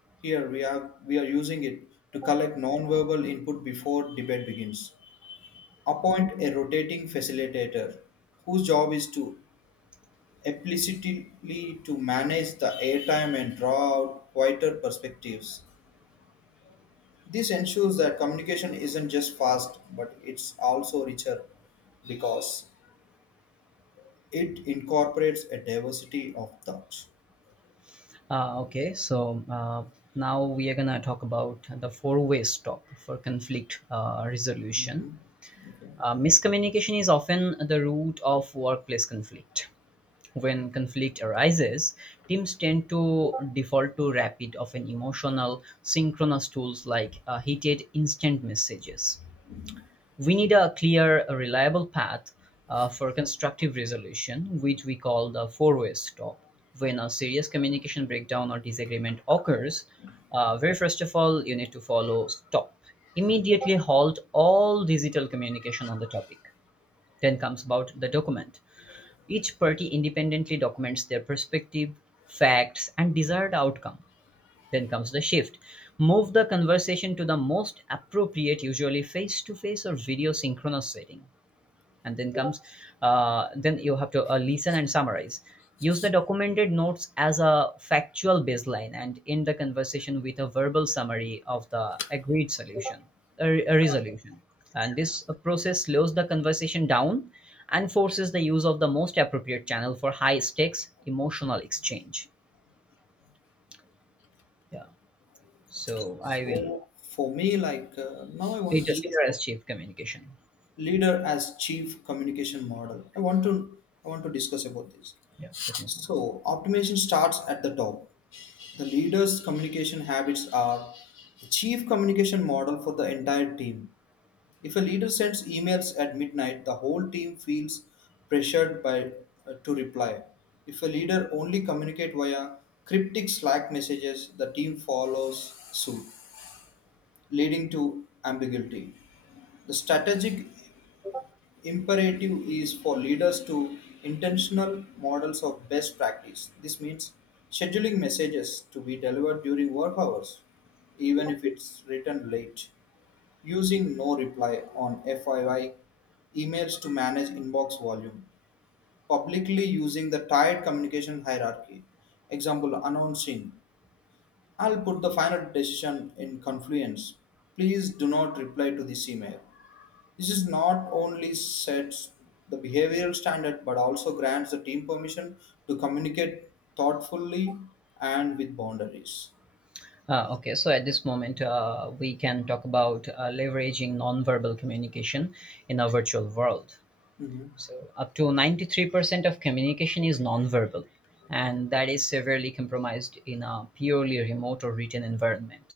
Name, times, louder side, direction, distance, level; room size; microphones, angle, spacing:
voice 1, 0.2-1.9 2.1-8.0 8.5-9.4 10.4-15.6 16.7-16.8 17.3-21.5 22.0-22.7 24.3-27.0 34.8-35.2 35.6-36.0 49.5-49.8 62.0-62.1 65.7-66.3 69.0-69.1 74.7-74.8 85.9-86.1 92.0-92.1 93.8-93.9 106.3-106.8 107.2-109.0 110.8-113.8 114.0-115.1 115.5-118.1 118.3-123.9 124.6-127.8 128.3-130.3 130.7-132.6 132.9-136.6 137.3-139.0 139.3-140.7 141.6-147.1 147.5-150.4 151.0-152.7 153.4-155.8 156.3-158.2 159.1-161.8 162.3-163.5 164.6-167.1 167.6-169.9 170.2-172.1 172.5-175.4 175.7-176.5 176.8-177.7 178.0-179.3 187.2-187.5, left 7 dB, 80° left, 0.8 m, -29 dB
voice 2, 28.3-29.9 30.1-32.8 33.1-35.1 35.4-35.5 36.0-39.7 40.3-49.2 50.2-52.2 52.7-56.3 56.7-59.8 60.3-62.7 63.2-66.3 67.2-68.5 68.8-71.9 72.3-74.0 74.7-81.2 82.0-85.4 85.8-93.0 93.4-94.4 94.7-102.2 104.7-104.9 105.7-106.7 108.7-110.3 115.4-115.5 115.8-115.9 141.0-141.2 179.8-186.6 187.6-190.8 191.3-195.6, equal, 5° right, 0.6 m, -27 dB
3.3 x 2.3 x 3.0 m
cardioid pair, 90°, 20 cm